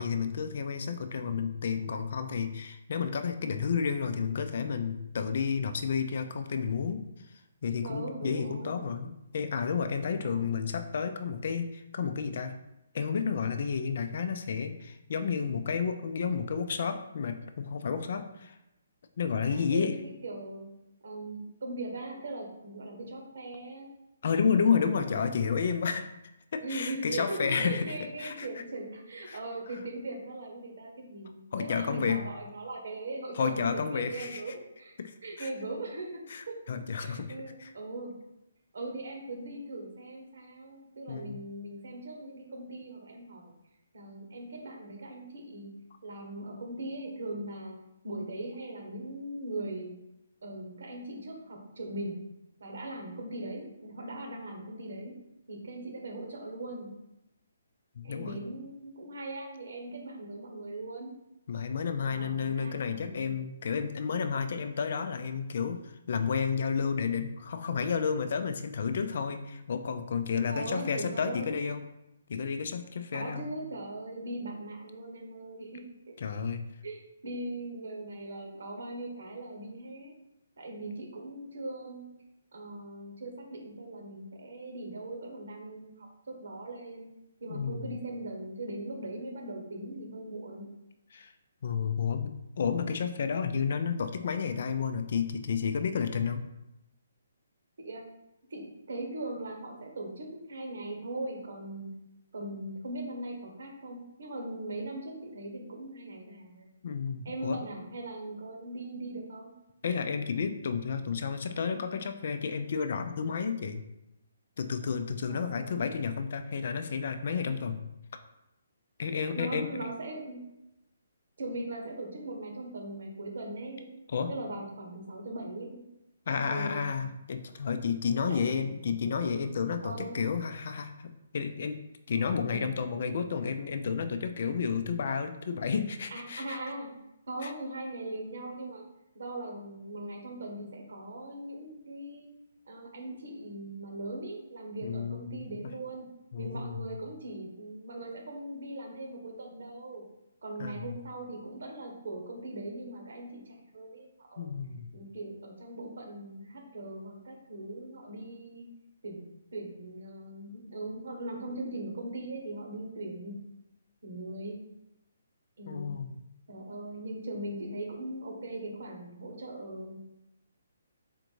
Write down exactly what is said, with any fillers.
thì mình cứ theo cái search của trường mà mình tìm, còn không thì nếu mình có cái định hướng riêng rồi thì mình có thể mình tự đi nộp xê vê cho công ty mình muốn. Vậy thì cũng vậy thì cũng tốt rồi. Ê, à đúng rồi, em thấy trường mình sắp tới có một cái có một cái gì ta, em không biết nó gọi là cái gì, nhưng đại khái nó sẽ giống như một cái giống một cái workshop mà không, không phải workshop, nó gọi là cái gì ấy. Kiểu um, công việc á, tức là gọi là cái job fair. Ờ đúng rồi đúng rồi đúng rồi, trời ơi chị hiểu ý em. Ừ, Cái shop cái fair. cái cái cái chuyển chuyển ờ, cái tiếng Việt nó là cái gì ta, cái gì Hội chợ công việc. họ gọi nó là cái hội Hội chợ chợ công công việc, việc. nghe gớm, nghe gớm. Hội chợ công việc. Ừ, ừ, ừ, thì em cứ đi thử xem sao, tức là Ừ. mình mình xem trước những cái công ty, hoặc là em hỏi, ờ, em kết bạn với các anh chị làm ở công ty ấy, thường là buổi đấy hay là những người, ờ, các anh chị trước học trường mình và đã làm ở công ty đấy, họ đã đang làm ở công ty đấy, thì các anh chị sẽ về hỗ trợ luôn. Đúng Em rồi, đến cũng hay á, thì em kết bạn với mọi người luôn. mà em mới năm hai nên, nên, nên cái này chắc em kiểu em, em mới năm hai chắc em tới đó là em kiểu làm quen giao lưu để để không không phải giao lưu mà tới mình xem thử trước thôi. Ủa còn còn chị là cái shop fair sắp tới chị có đi không? Chị có đi cái shop shop fair đó Có không? chứ, trời ơi, đi bạt mạng luôn em ơi. Trời ơi. Đi lần này là có bao nhiêu cái là đi hết, tại vì chị cũng chưa ờ, chưa xác định xem là mình sẽ đi đâu, vẫn còn đang học sốt gió lên, nhưng mà thôi cứ đi xem dần, chứ đến lúc đấy mới bắt đầu tính thì hơi muộn. Ừ, ủa, ủa mà cái shop fair đó hình như nó nó tổ chức mấy ngày ta, em quên rồi, chị chị chị chị có biết cái lịch trình không? chị ờ, chị thấy thường là họ sẽ tổ chức hai ngày thôi, còn còn không biết năm nay có khác không, nhưng mà mấy năm trước chị thấy thì cũng hai ngày thôi à. Ừ. Em Ủa, bận à hay là có đi đi được không? ấy là em chỉ biết tuần sau tuần sau sắp tới nó có cái shop fair chứ em chưa rõ là thứ mấy á chị. Từ từ thường thường thường nó phải thứ bảy chủ nhật không ta, hay là nó sẽ là mấy ngày trong tuần? Em em em, nó nó em... sẽ trường mình là sẽ tổ chức một ngày trong tuần, một ngày cuối tuần ấy, Ủa? tức là vào khoảng thứ sáu thứ bảy ấy. À à à Ừ, à. Trời ơi, chị chị nói vậy em chị chị nói vậy em tưởng nó tổ chức ờ, kiểu ha ha ha. Em, em chị nói một ngày trong tuần một ngày cuối tuần, em em tưởng nó tổ chức kiểu ví dụ thứ ba thứ bảy. à, à, à, không, hai ngày liền nhau, nhưng mà do là một ngày trong tuần thì sẽ có những cái ờ, anh chị mà lớn ý làm việc ở công ty đến luôn, Ừ. thì mọi người cũng chỉ mọi người sẽ không đi làm thêm vào cuối tuần đâu, còn ngày hôm À. sau thì cũng vẫn là của công ty đấy, nhưng mà các anh chị trẻ hơn ý, Ừ. họ kiểu ở trong bộ phận hát e hoặc các thứ, họ đi tuyển tuyển ờ, ừ, họ nằm trong chương trình của công ty ấy, thì họ đi tuyển người. Ừ. Ừ. Trời ơi, nhưng trường mình chị thấy cũng ok cái khoản hỗ trợ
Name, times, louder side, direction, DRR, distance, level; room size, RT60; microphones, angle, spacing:
voice 1, 0.0-7.0 7.6-12.6 12.9-18.6 19.2-20.0 24.2-26.1 26.5-28.5 29.3-29.4 31.5-32.2 33.3-34.4 35.0-35.1 35.4-35.5 36.3-37.3 37.6-37.7 41.1-41.4 58.0-58.4 61.5-71.8 72.3-73.5 76.2-76.6 87.5-87.9 91.1-91.3 91.6-96.4 106.8-107.6 109.8-113.8 114.6-117.8 119.0-119.8 124.1-124.3 126.3-131.8 132.1-136.6 137.4-137.5 144.8-145.5 146.3-146.9 150.6-151.0 154.4-154.9 165.7-166.2, left 6 dB, 50° left, 9 dB, 0.4 m, -31 dB
voice 2, 7.8-8.8 10.2-10.5 19.4-20.7 21.0-23.9 25.1-25.6 26.6-34.9 35.2-36.5 37.0-38.1 38.7-43.5 43.9-45.7 46.0-47.8 48.0-50.0 50.4-52.2 52.6-55.1 55.5-56.9 58.0-61.1 62.0-63.3 70.5-71.6 73.1-76.1 76.8-80.1 80.6-82.1 82.5-87.1 87.4-90.7 97.8-98.1 98.5-101.9 102.3-106.7 107.2-109.5 115.3-115.9 119.3-120.4 121.4-123.9 124.3-125.8 126.5-126.9 128.3-128.6 129.8-130.3 132.5-132.6 136.1-136.9 137.3-138.9 139.1-142.3 142.7-146.1 146.4-150.0 150.4-154.5 154.9-158.7 159.0-159.3 159.5-163.4 164.0-164.6 165.6-165.9 166.5-170.0, right 2 dB, 70° right, 1 dB, 1.4 m, -40 dB
4.3 x 2.6 x 4.6 m, 0.90 s
hypercardioid pair, 170°, 0 cm